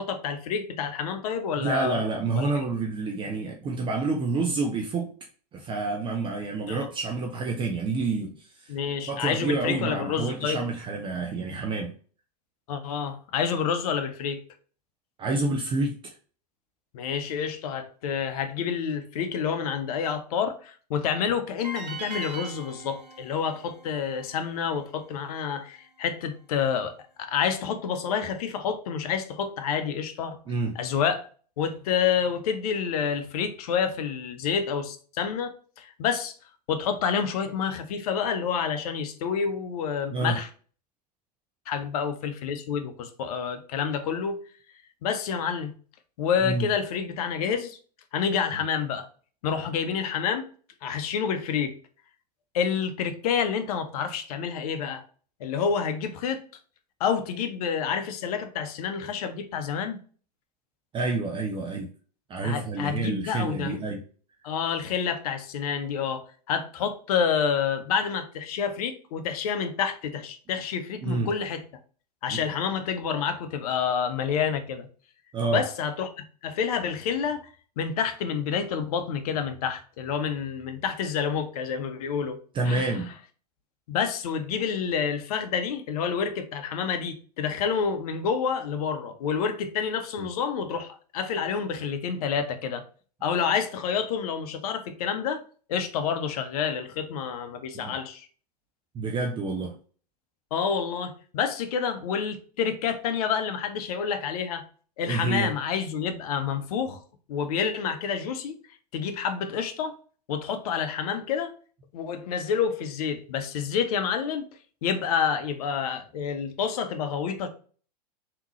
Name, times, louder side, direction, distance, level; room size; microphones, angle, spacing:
voice 1, 0.0-2.0 2.4-2.5 6.7-6.9 8.7-10.6 12.7-14.4 16.9-26.9 27.2-30.4 30.8-31.3 31.6-36.3 36.7-40.5 41.7-44.4 45.0-45.7 46.2-47.8 48.1-49.1 49.4-50.5 50.8-51.7 52.5-55.0 55.4-56.4 57.0-60.0 62.4-63.8 64.4-71.6 72.2-74.9 75.5-77.4 77.8-82.4 82.6-82.9 83.9-92.8 93.2-95.4 95.7-98.3 100.5-104.6 105.0-107.0 107.3-108.6 108.9-110.0 110.3-111.5 111.9-114.4 114.8-117.5, left 7 dB, 65° left, 0.7 m, -28 dB
voice 2, 1.6-5.1 5.5-8.8 9.1-11.9 15.2-16.1 30.5-30.8 40.1-40.4 46.4-46.7 60.9-61.9 62.3-64.0 71.0-71.3 72.3-72.4 75.3-75.6 82.5-83.1 90.2-90.3 97.7-97.9 98.9-99.7 105.1-105.5, right 3 dB, 25° right, 0.6 m, -28 dB
sound 1, 21.6-24.8, right 2 dB, 90° right, 1.0 m, -40 dB
3.6 x 2.9 x 3.0 m
hypercardioid pair, 95°, 21 cm